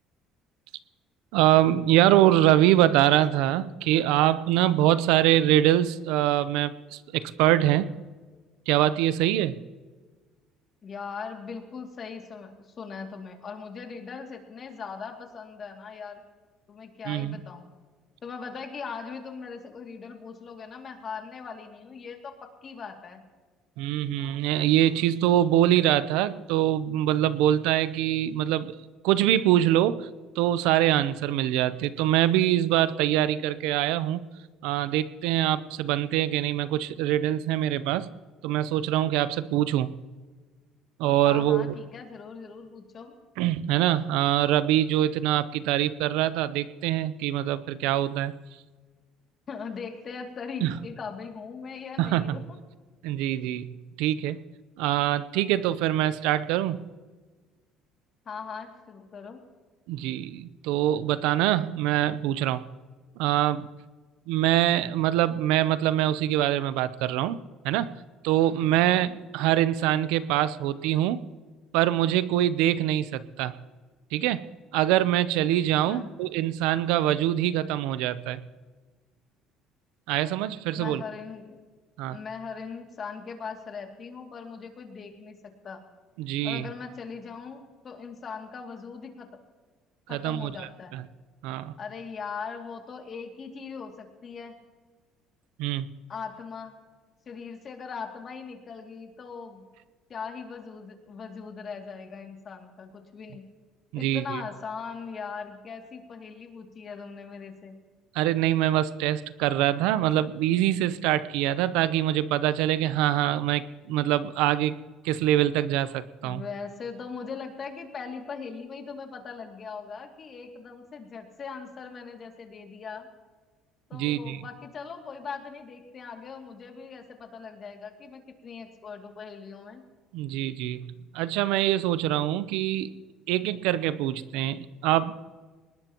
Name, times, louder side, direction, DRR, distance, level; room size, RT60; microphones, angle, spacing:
voice 1, 1.3-7.9 8.7-9.5 17.1-17.4 23.8-28.7 29.0-30.0 30.4-34.2 34.6-38.1 38.4-39.9 41.0-41.7 43.4-48.3 50.6-50.7 52.0-52.3 53.0-53.7 54.0-54.4 54.8-56.8 59.9-62.6 63.2-63.7 64.3-67.4 67.6-67.9 68.2-69.1 69.3-71.2 71.7-73.5 74.1-74.5 74.7-78.4 80.1-81.0 82.0-82.2 86.2-86.6 90.1-90.7 90.9-91.0 91.4-91.7 95.6-95.8 103.9-104.4 108.2-114.7 115.0-116.4 123.9-124.4 130.1-130.9 131.1-132.9 133.3-135.1, right 13 dB, 85° right, 15 dB, 0.7 m, -24 dB
voice 2, 10.8-16.2 16.7-17.7 18.2-23.2 41.2-43.2 49.5-52.4 58.3-59.4 68.7-69.2 75.9-76.1 80.8-81.6 82.1-85.4 85.6-85.8 86.4-89.3 90.1-91.0 91.8-94.5 96.1-96.8 97.3-99.7 100.1-103.4 104.0-107.8 116.2-123.1 123.9-129.8, left 5 dB, 40° left, 3 dB, 2.5 m, -40 dB
21.0 x 19.5 x 3.0 m, 1.4 s
cardioid pair, 120°, 0 cm